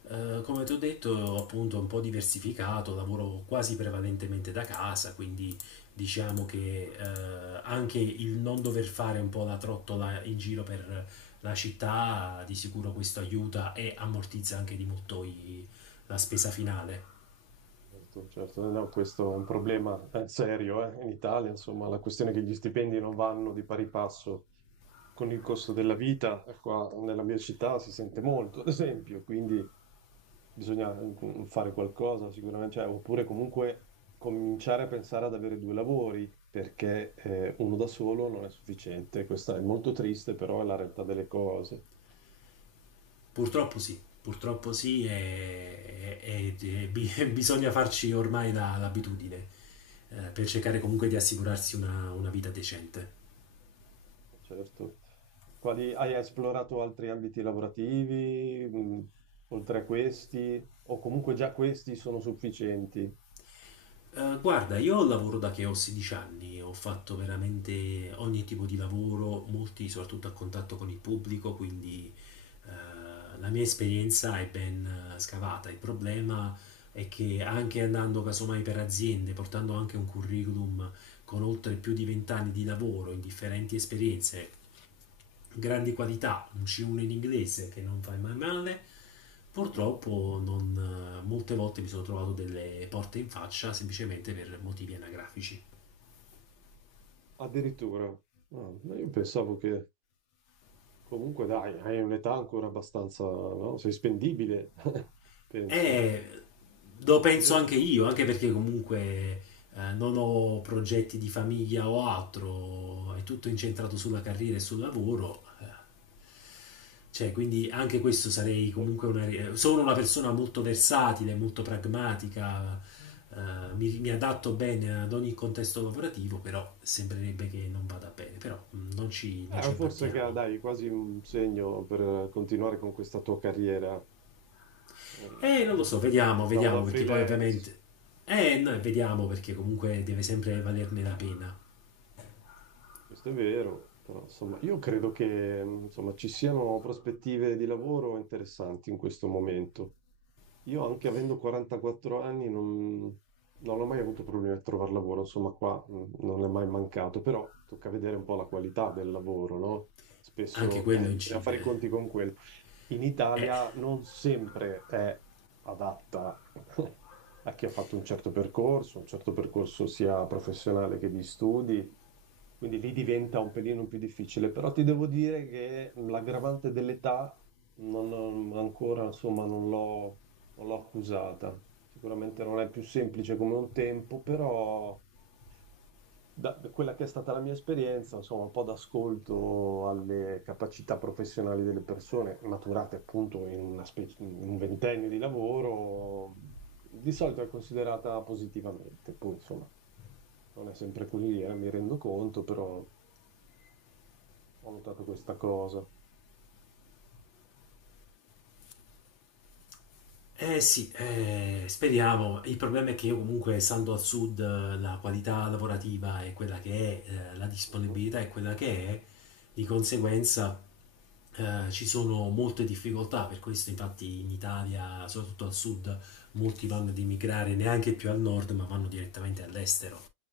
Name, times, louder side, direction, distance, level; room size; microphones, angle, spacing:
voice 1, 0.0-15.6 16.1-17.0 18.6-18.8 43.4-44.0 44.2-49.4 50.1-53.1 63.6-63.7 64.1-72.3 72.7-76.6 76.9-84.5 85.5-88.8 89.5-95.6 105.7-106.4 106.9-109.4 109.7-115.8 116.4-116.9 117.1-130.3 134.9-137.7 138.3-141.5 142.2-142.3 160.5-161.7 163.4-163.6 166.2-166.3 210.4-219.0 219.6-220.6 221.3-230.1, left 8 dB, 65° left, 1.4 m, -31 dB
voice 2, 17.9-24.4 25.2-29.7 30.6-33.8 34.2-36.3 36.5-41.8 54.5-54.9 55.6-59.1 59.5-63.1 89.7-89.9 97.4-98.2 98.5-99.9 101.1-105.1 105.5-106.0 118.8-118.9 129.5-134.0 135.2-135.4 136.5-137.4 143.1-149.9 150.7-153.1 153.6-157.5 157.8-159.8 160.4-162.6 162.9-165.2 165.6-166.4 166.7-166.9 167.4-171.9 172.6-177.3 177.8-180.1 180.6-181.6 182.0-185.0 186.4-196.5 196.9-199.7 200.6-202.8 204.6-205.8 217.8-218.0, right 8 dB, 75° right, 1.6 m, -33 dB
7.1 x 2.8 x 2.4 m
omnidirectional pair, 2.4 m